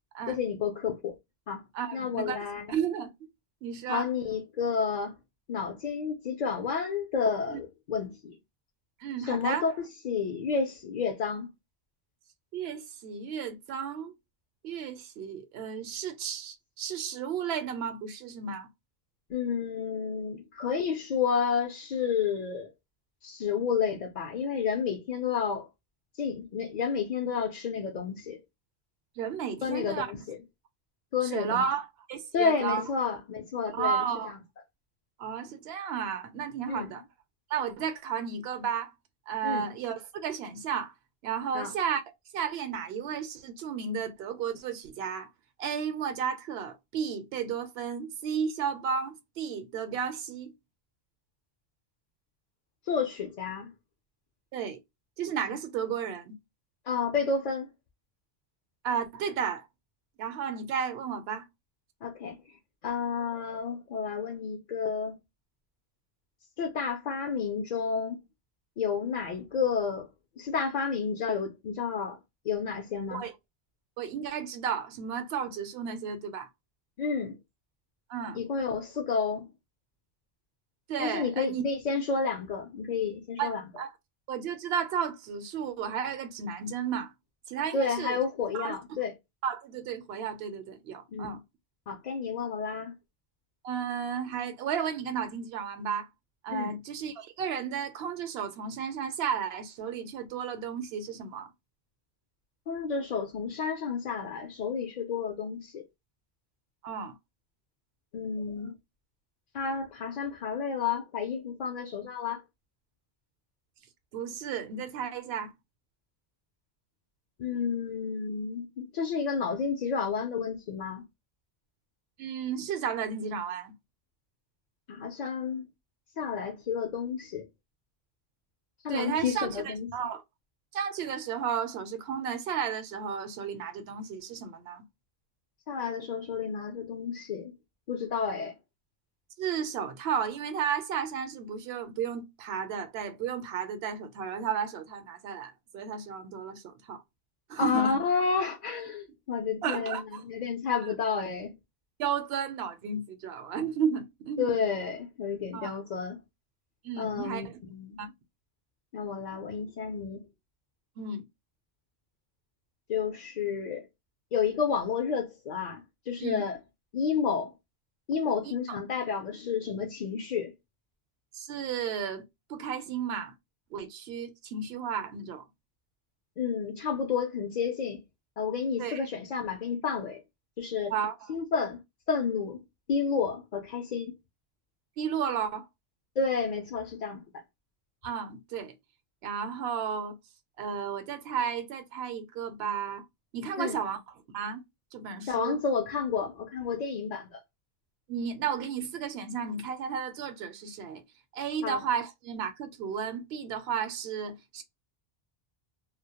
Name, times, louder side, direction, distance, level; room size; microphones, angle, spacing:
voice 1, 0.3-1.2 1.5-1.6 1.9-2.7 3.9-5.2 5.5-8.4 9.2-11.5 19.3-22.7 23.2-25.7 26.2-28.4 29.6-30.4 31.1-31.7 32.3-34.4 36.7-36.9 39.4-39.6 41.5-41.7 52.9-53.7 56.9-57.7 62.0-62.4 62.8-65.2 66.6-68.2 68.8-70.1 70.4-72.2 72.4-73.2 77.0-77.4 78.3-79.5 81.0-83.6 87.7-89.1 91.1-91.3 91.9-92.9 96.5-96.7 102.7-105.8 108.1-108.7 109.5-112.4 117.4-121.0 124.9-125.6 126.2-127.5 128.8-129.9 135.7-137.5 137.9-138.5 147.6-151.5 154.4-156.2 157.0-158.0 158.9-160.2 162.9-163.9 164.3-166.6 166.9-167.5 168.1-170.5 176.4-178.0 178.4-180.2 180.6-180.9 181.3-181.8 182.1-182.6 182.9-184.1 186.2-187.4 193.6-193.8 195.3-197.4 201.6-201.8, left 6 dB, 55° left, 0.5 m, -31 dB
voice 2, 1.7-2.4 2.7-3.3 3.6-4.1 7.5-7.6 9.0-9.6 12.5-14.1 14.6-18.7 29.2-30.1 31.2-32.9 33.7-34.3 35.2-37.0 37.5-38.9 39.3-40.9 41.2-42.0 42.3-45.3 45.6-50.5 54.5-54.8 55.2-56.4 58.8-59.6 60.2-61.4 73.1-73.3 74.0-76.5 78.1-78.4 80.9-81.6 83.4-83.9 84.3-87.1 87.5-88.2 88.5-88.7 89.4-91.4 93.6-96.1 96.4-101.5 106.8-107.1 114.1-115.5 122.2-123.7 128.9-130.2 130.7-134.8 139.4-147.0 147.5-148.0 149.6-150.2 150.8-150.9 152.0-154.6 155.5-155.8 156.8-157.6 158.0-158.1 161.0-161.2 166.2-166.4 168.7-168.8 171.3-172.2 172.5-173.3 173.7-175.4 178.8-179.0 180.9-181.2 185.0-185.6 188.0-188.7 189.2-190.2 190.6-193.0 193.3-194.6 194.9-195.6 198.1-201.0 201.3-204.6, right 7 dB, 80° right, 0.8 m, -33 dB
2.2 x 2.0 x 2.8 m
omnidirectional pair, 1.0 m